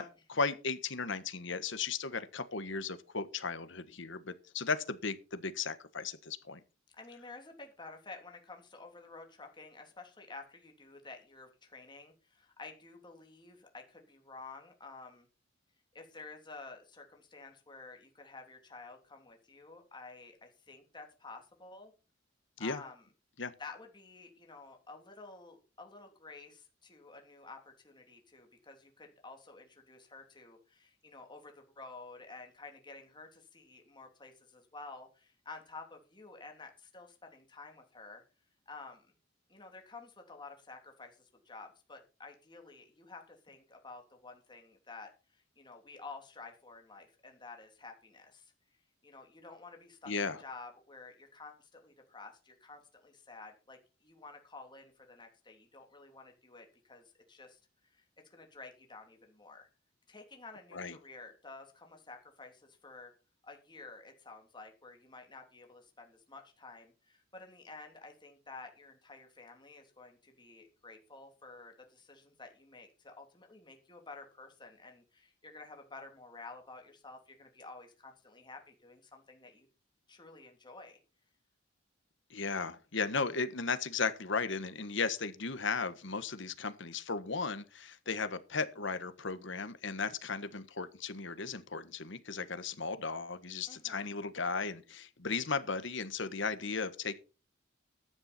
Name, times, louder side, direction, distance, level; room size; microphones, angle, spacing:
voice 1, 0.0-6.6 22.6-22.8 23.4-23.5 50.1-50.4 60.7-60.9 82.3-97.2, left 4 dB, 65° left, 1.4 m, -36 dB
voice 2, 6.9-15.3 15.9-21.9 22.6-23.0 23.6-38.2 38.7-39.0 39.5-48.5 49.0-50.1 50.4-57.6 57.9-58.0 58.3-59.7 60.1-63.1 63.4-79.7 80.1-81.0 93.7-94.1, left 3 dB, 25° left, 3.1 m, -51 dB
14.5 x 10.0 x 4.4 m
head